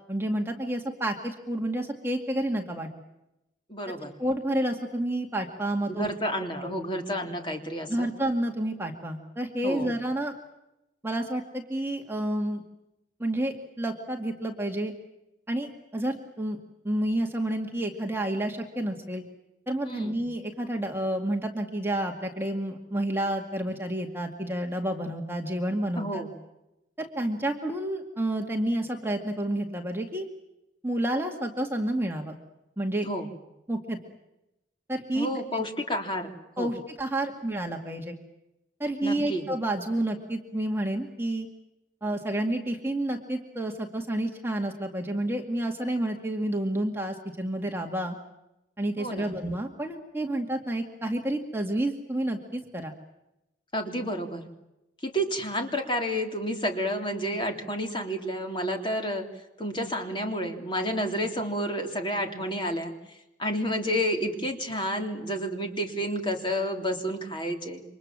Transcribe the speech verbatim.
म्हणजे म्हणतात ना, की असं पॅकेज फूड म्हणजे असं केक वगैरे नका पाठवू. त्याचं बरोबर. पोट भरेल असं तुम्ही पाठवा. मग तो घरचं अन्न. हो, घरचं अन्न काहीतरी असं. घरचं अन्न तुम्ही पाठवा. तर हे हो. जरा ना, मला असं वाटतं, की अं, म्हणजे लक्षात घेतलं पाहिजे आणि जर अं, मी असं म्हणेन, की एखाद्या आईला शक्य नसेल, तर मग हं. त्यांनी एखादा ड अ, म्हणतात ना, की ज्या आपल्याकडे म महिला कर्मचारी येतात, की ज्या डबा बनवतात, जेवण हो. बनवतात. तर त्यांच्याकडून अ, त्यांनी असा प्रयत्न करून घेतला पाहिजे, की मुलाला सकस अन्न मिळावं. म्हणजे हो. मुख्यत्वे. तर ही हो, त्याची पौष्टिक आहार. हो, हो. पौष्टिक आहार मिळाला पाहिजे. तर ही नक्की. एक बाजू नक्कीच मी म्हणेन, की अ, सगळ्यांनी टिफिन नक्कीच अ, सकस आणि छान असला पाहिजे. म्हणजे मी असं नाही म्हणत, की तुम्ही दोन दोन तास किचनमध्ये राबा आणि ते हो सगळं ना. बनवा. पण ते म्हणतात ना, एक काहीतरी तजवीज तुम्ही नक्कीच करा. अगदी बरोबर. किती छान प्रकारे तुम्ही सगळं म्हणजे आठवणी सांगितल्या. मला तर अ, तुमच्या सांगण्यामुळे माझ्या नजरेसमोर सगळ्या आठवणी आल्या आणि म्हणजे इतके छान जसं तुम्ही टिफिन कसं बसून खायचे.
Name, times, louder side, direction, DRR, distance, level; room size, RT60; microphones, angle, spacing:
voice 1, 0.1-2.9 4.2-6.3 6.6-6.8 7.9-10.3 11.0-12.6 13.2-14.9 15.5-16.6 16.8-19.2 19.7-26.2 27.0-30.3 30.8-32.4 32.8-33.1 33.7-34.0 34.9-35.6 36.6-38.2 38.8-41.5 42.0-48.2 48.8-52.9, right 1 dB, 10° right, 2 dB, 2.2 m, -30 dB
voice 2, 3.7-4.1 5.9-8.1 9.6-9.9 19.8-20.2 26.0-26.3 33.1-33.3 35.1-36.3 36.6-36.7 39.0-39.4 49.0-49.4 53.7-54.4 55.0-59.3 59.6-67.8, equal, 25° left, 3 dB, 3.4 m, -30 dB
29.0 x 26.0 x 7.6 m, 0.92 s
head